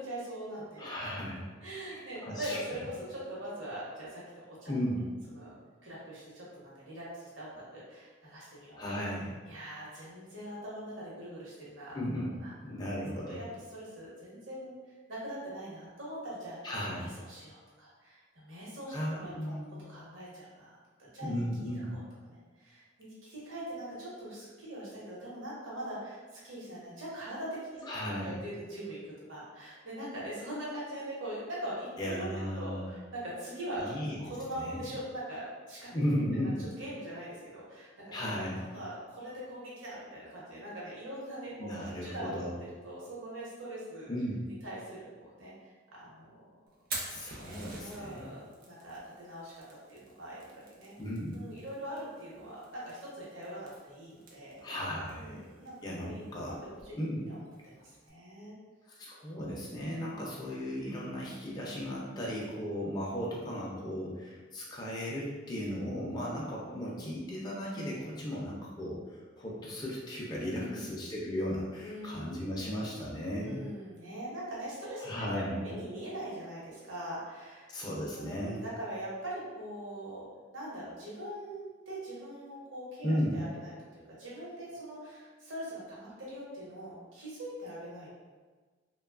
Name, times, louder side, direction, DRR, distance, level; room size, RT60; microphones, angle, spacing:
voice 1, 0.0-1.1 1.6-2.8 3.1-4.7 5.3-5.5 5.8-8.8 9.5-12.0 12.4-12.5 13.2-14.7 15.1-16.6 17.0-22.0 22.3-27.8 28.2-32.3 32.6-35.9 36.6-38.1 38.6-42.4 42.8-44.1 44.6-45.5 45.9-46.4 47.4-47.5 47.8-50.9 51.3-54.6 55.1-56.5 56.8-57.4 57.7-58.5 60.0-60.2 70.4-70.9 71.8-72.4 73.4-77.7 78.1-80.2 80.5-88.1, right 1 dB, 70° right, -7 dB, 0.9 m, -42 dB
voice 2, 0.8-1.4 1.9-2.6 4.7-5.1 8.8-9.3 11.9-12.4 12.6-13.4 16.6-17.1 18.9-19.7 21.2-22.0 27.8-28.4 32.0-32.9 33.8-34.2 34.6-34.9 35.9-36.6 38.1-38.7 41.6-42.5 44.1-44.5 47.0-48.3 51.0-51.4 54.6-55.4 55.8-56.6 57.0-57.3 58.9-73.6 75.0-75.7 77.7-78.6 83.0-83.4, equal, 20° left, -4 dB, 0.4 m, -35 dB
Fire, 46.7-58.1, right 2 dB, 50° right, 0.6 m, -49 dB
2.9 x 2.2 x 2.3 m, 1.4 s
head